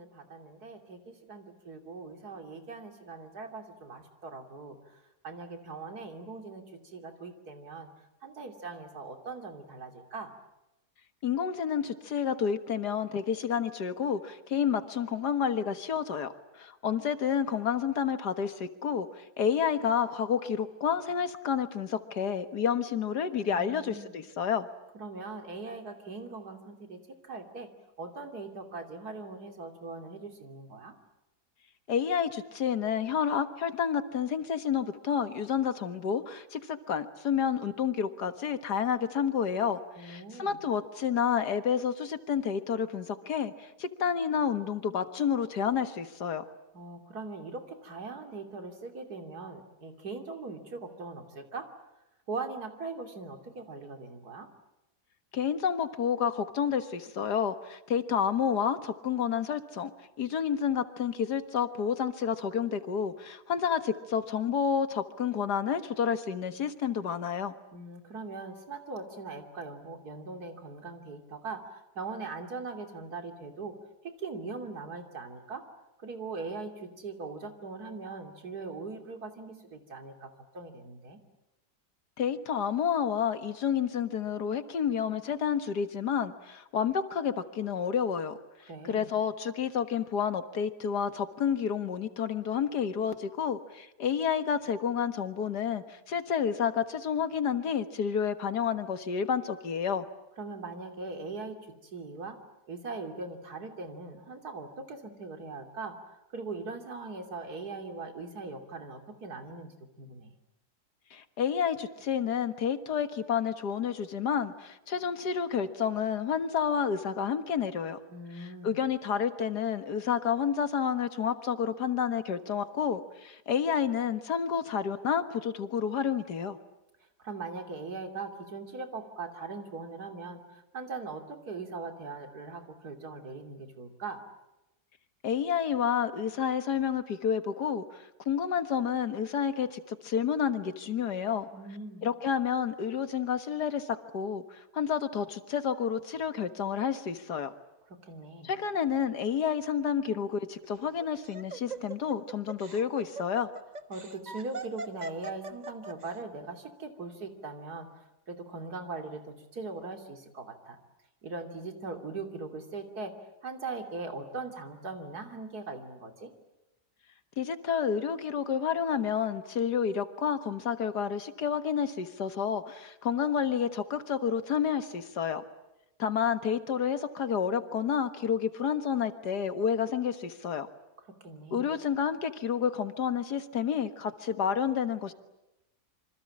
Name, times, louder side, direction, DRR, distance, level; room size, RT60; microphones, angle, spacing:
voice 1, 0.0-7.9 8.2-10.3 23.5-24.1 24.9-27.7 28.0-30.9 40.0-40.6 46.7-51.7 52.3-54.5 67.7-73.7 74.0-75.6 76.0-81.2 88.7-89.2 100.4-101.6 101.9-102.4 102.7-106.0 106.3-110.3 118.1-118.8 127.2-134.2 141.5-142.0 147.9-148.5 153.9-160.8 161.2-163.1 163.4-166.3 181.2-181.7, right 3 dB, 70° right, 6 dB, 3.4 m, -40 dB
voice 2, 11.2-24.7 31.9-46.4 55.3-59.9 60.2-67.5 82.2-88.4 88.9-100.1 111.1-118.0 118.4-126.6 135.2-141.5 142.0-147.5 148.4-153.5 167.4-175.4 176.0-180.7 181.5-185.1, left 7 dB, 90° left, 10 dB, 2.0 m, -30 dB
Laughter, 150.6-156.1, right 3 dB, 30° right, 1.2 m, -41 dB
27.5 x 25.0 x 8.6 m, 0.93 s
omnidirectional pair, 1.7 m